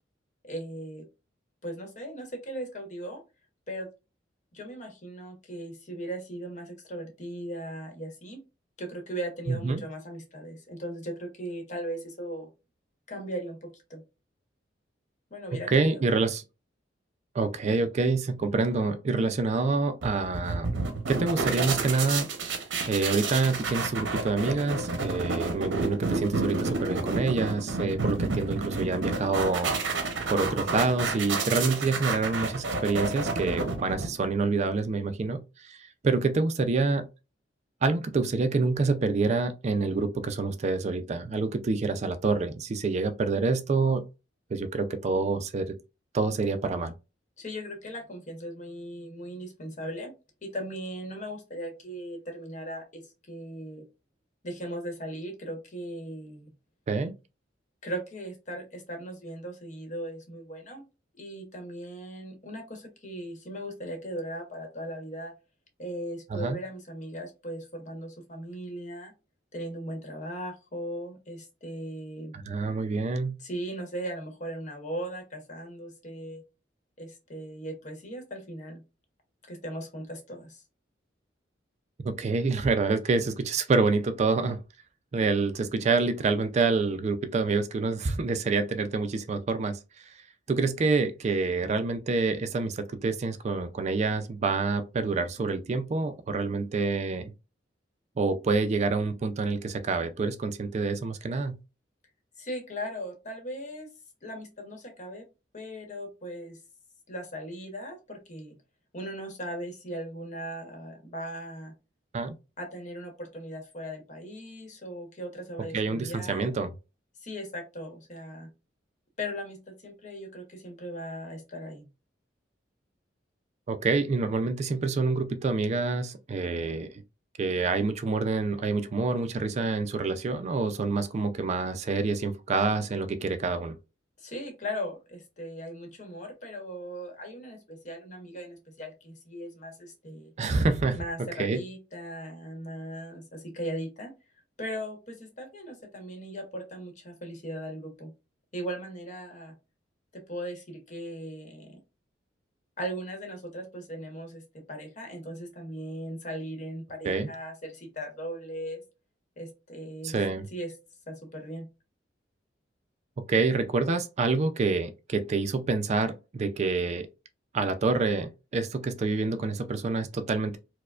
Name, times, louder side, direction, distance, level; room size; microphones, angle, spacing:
voice 1, 0.4-1.1 1.6-3.2 3.7-3.9 4.5-8.4 8.8-12.5 13.1-14.0 15.3-16.0 47.4-50.1 50.4-53.9 54.4-56.5 57.8-60.9 61.1-65.3 65.8-69.1 69.5-72.3 73.4-76.4 77.0-78.8 79.5-80.6 102.4-103.9 104.2-105.3 105.5-106.6 107.1-108.6 108.9-111.7 112.6-116.5 117.2-118.5 119.2-121.9 134.2-140.3 140.9-144.1 144.6-148.1 148.5-149.5 150.1-151.8 152.8-158.8 159.4-160.2 160.5-160.7 161.1-161.7, equal, 40° left, 1.0 m, -38 dB
voice 2, 9.5-9.8 15.7-16.4 17.3-20.8 21.1-22.3 22.9-29.8 30.3-37.1 37.8-44.0 44.5-45.7 46.1-46.9 56.9-57.1 66.3-66.6 72.3-73.4 82.0-84.6 85.1-90.1 90.5-97.3 98.2-101.5 112.1-112.4 115.7-116.7 123.7-126.9 127.4-133.8 140.4-141.0 141.4-141.6 157.0-157.3 160.0-160.5 163.3-167.1 167.5-170.6, right 3 dB, 40° right, 0.3 m, -27 dB
psy glitch noise, 20.0-34.4, right 3 dB, 75° right, 0.8 m, -30 dB
4.6 x 2.1 x 2.3 m
head